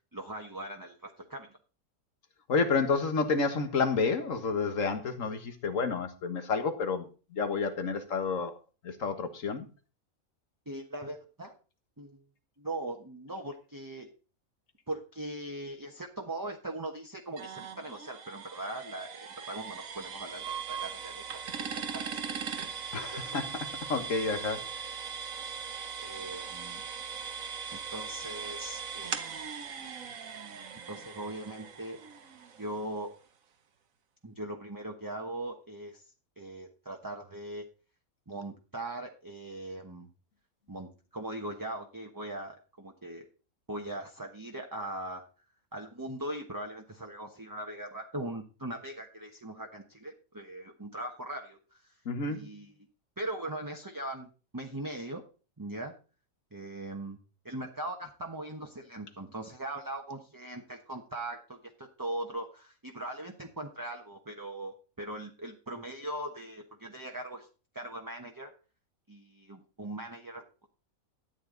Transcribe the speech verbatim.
los ayudaran al resto del camino. Oye, pero entonces no tenías un plan B, o sea, desde antes no dijiste, bueno, este, me salgo, pero ya voy a tener esta, esta otra opción. Eh, la verdad, no, no, porque, porque en cierto modo este uno dice como que se necesita negociar, pero en verdad, la, en verdad cuando nos ponemos a hablar de la ok, ajá. Eh, entonces, eh, entonces obviamente yo, yo lo primero que hago es eh, tratar de montar, eh, mont, como digo ya, ok, voy a, como que voy a salir a, al mundo y probablemente salga a conseguir una pega, un, una pega que le hicimos acá en Chile, eh, un trabajo rápido. Uh-huh. Y, pero bueno, en eso ya van mes y medio, ¿ya? Eh, el mercado acá está moviéndose lento, entonces he hablado con gente, el contacto, que esto, esto, otro, y probablemente encuentre algo, pero, pero el, el promedio de, porque yo tenía cargo, cargo de manager, y un manager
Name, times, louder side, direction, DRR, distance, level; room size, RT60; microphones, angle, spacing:
voice 1, 0.1-1.5 10.7-11.5 12.0-12.2 12.6-14.1 14.9-22.2 23.1-23.2 26.0-26.8 27.7-29.2 30.9-32.0 32.6-33.1 34.2-36.0 36.4-37.6 38.3-40.1 40.7-43.2 43.7-45.3 45.7-51.9 52.3-52.7 53.2-55.2 55.6-55.9 56.5-57.2 57.4-67.5 67.7-68.5 69.1-70.7, right 1 dB, 15° right, 2 dB, 1.1 m, -40 dB
voice 2, 2.5-7.1 7.3-8.5 8.8-9.6 22.9-23.5 23.9-24.6 52.0-52.5, left 4 dB, 65° left, 9 dB, 1.7 m, -30 dB
sound 1, 17.4-33.0, right 6 dB, 70° right, 1.5 m, -40 dB
13.0 x 9.2 x 3.9 m, 0.34 s
omnidirectional pair, 1.5 m